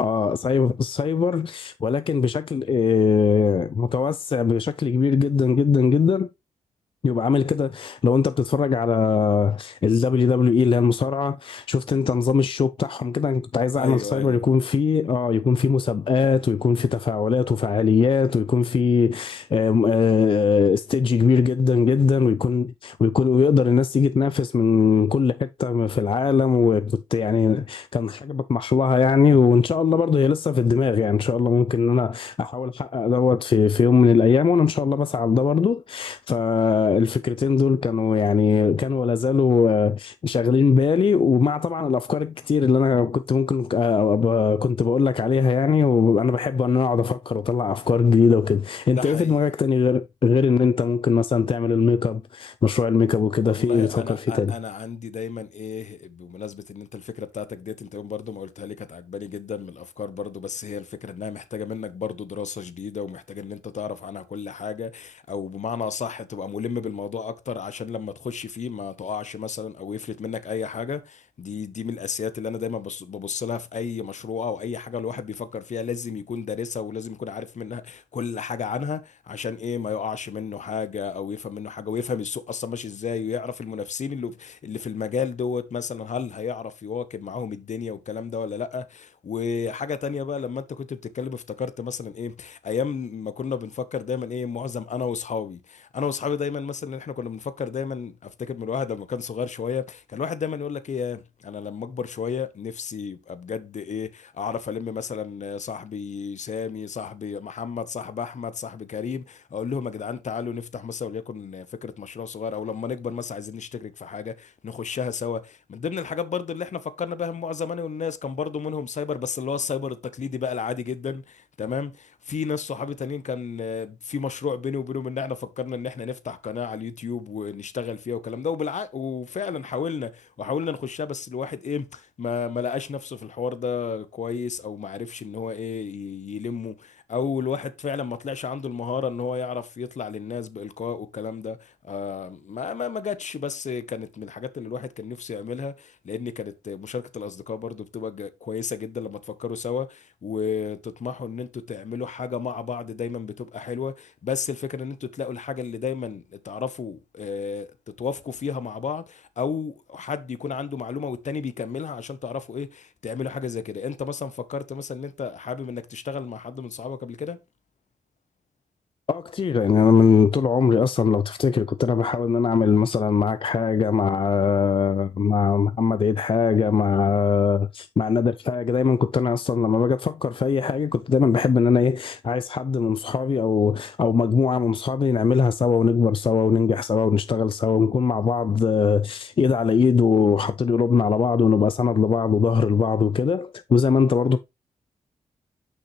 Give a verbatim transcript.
اه سايبر سايبر، ولكن بشكل آه، متوسع بشكل كبير جدا جدا جدا. يبقى عامل كده. لو انت بتتفرج على ال دبليو دبليو اي اللي هي المصارعة، شفت انت نظام الشو بتاعهم كده؟ انا كنت عايز اعمل ايوه سايبر ايوه. يكون فيه اه يكون فيه مسابقات، ويكون فيه تفاعلات وفعاليات، ويكون فيه آم، آه، استيدج كبير جدا جدا، ويكون ويكون ويقدر الناس تيجي تنافس من كل حتة في العالم. وكنت يعني كان حاجة بطمح لها يعني، وان شاء الله برضه هي لسه في الدماغ يعني. ان شاء الله ممكن ان انا احاول احقق دوت في في يوم من الايام، وانا ان شاء الله بسعى لده برضه. فالفكرتين دول كانوا يعني كانوا ولا زالوا آه، شاغلين بالي، ومع طبعا الافكار الكتير اللي انا كنت ممكن آه، أبقى- كنت بقول لك عليها يعني. وانا بحب ان انا اقعد افكر واطلع افكار جديده وكده. ده انت ايه في حقيقي. دماغك تاني، غير غير ان انت ممكن مثلا تعمل الميك اب، مشروع الميك اب وكده؟ في ايه والله بتفكر فيه انا تاني؟ انا عندي دايما ايه، بمناسبه ان انت الفكره بتاعتك ديت انت يوم برضو ما قلتها لي كانت عجباني جدا من الافكار برضو، بس هي الفكره انها محتاجه منك برضو دراسه جديده، ومحتاجه ان انت تعرف عنها كل حاجه، او بمعنى اصح تبقى ملم بالموضوع اكتر عشان لما تخش فيه ما تقعش مثلا او يفلت منك اي حاجه. دي دي من الاساسيات اللي انا دايما بص- ببص لها في اي مشروع او اي حاجه الواحد بيفكر فيها، لازم يكون دارسها ولازم يكون عارف منها كل حاجه عنها، عشان ايه ما يقعش منه حاجه او يفهم منه حاجه، ويفهم السوق اصلا ماشي ازاي، ويعرف المنافسين اللي اللي في المجال دوت مثلا هل هيعرف يواكب معاهم الدنيا والكلام ده ولا لا. وحاجه تانية بقى، لما انت كنت بتتكلم افتكرت مثلا ايه، ايام ما كنا بنفكر دايما ايه، معظم انا واصحابي انا واصحابي دايما مثلا احنا كنا بنفكر دايما، افتكر من الواحد لما كان صغير شويه، كان الواحد دايما يقول لك ايه، انا لما اكبر شويه نفسي يبقى بجد ايه، اعرف الم مثلا صاحبي سامي، صاحبي محمد، صاحبي احمد، صاحبي كريم، اقول لهم يا جدعان تعالوا نفتح مثلا وليكن فكره مشروع صغير، او لما نكبر مثلا عايزين نشترك في حاجه نخشها سوا. من ضمن الحاجات برضو اللي احنا فكرنا بها مع زماني والناس كان برضو منهم سايبر، بس اللي هو السايبر التقليدي بقى العادي جدا. تمام. في ناس صحابي تانيين كان آه، في مشروع بيني وبينهم ان احنا فكرنا ان احنا نفتح قناه على اليوتيوب ونشتغل فيها والكلام ده، وبالع... وفعلا حاولنا وحاولنا نخشها، بس الواحد ايه ما ما لقاش نفسه في الحوار ده كويس، او ما عرفش ان هو ايه ي- يلمه، او الواحد فعلا ما طلعش عنده المهارة ان هو يعرف يطلع للناس بإلقاء والكلام ده. آه ما ما ما جاتش، بس كانت من الحاجات اللي الواحد كان نفسه يعملها، لان كانت مشاركة الاصدقاء برضو بتبقى ج- كويسة جدا لما تفكروا سوا وتطمحوا ان انتوا تعملوا حاجة مع بعض، دايما بتبقى حلوة. بس الفكرة ان انتوا تلاقوا الحاجة اللي دايما تعرفوا آه تتوافقوا فيها مع بعض، او حد يكون عنده معلومة والتاني بيكملها، عشان تعرفوا ايه تعملوا حاجه زي كده. انت مثلا فكرت مثلا ان انت حابب انك تشتغل مع حد من صحابك قبل كده؟ اه كتير يعني. انا من طول عمري اصلا لو تفتكر كنت انا بحاول ان انا اعمل مثلا معاك حاجه، مع مع محمد عيد حاجه، مع مع نادر حاجه. دايما كنت انا اصلا لما باجي افكر في اي حاجه كنت دايما بحب ان انا ايه، عايز حد من صحابي او او مجموعه من صحابي نعملها سوا، ونكبر سوا، وننجح سوا، ونشتغل سوا، ونكون مع بعض آه، ايد على ايد، وحاطين قلوبنا على بعض، ونبقى سند لبعض وظهر لبعض وكده. وزي ما انت برضو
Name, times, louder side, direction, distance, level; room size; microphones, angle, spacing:
voice 1, 0.0-6.3 7.0-54.5 169.1-194.4, left 6 dB, 40° left, 0.4 m, -20 dB
voice 2, 13.7-14.4 48.9-49.4 53.4-167.4, left 6 dB, 60° left, 0.8 m, -32 dB
6.4 x 5.7 x 3.1 m
supercardioid pair, 50°, 14 cm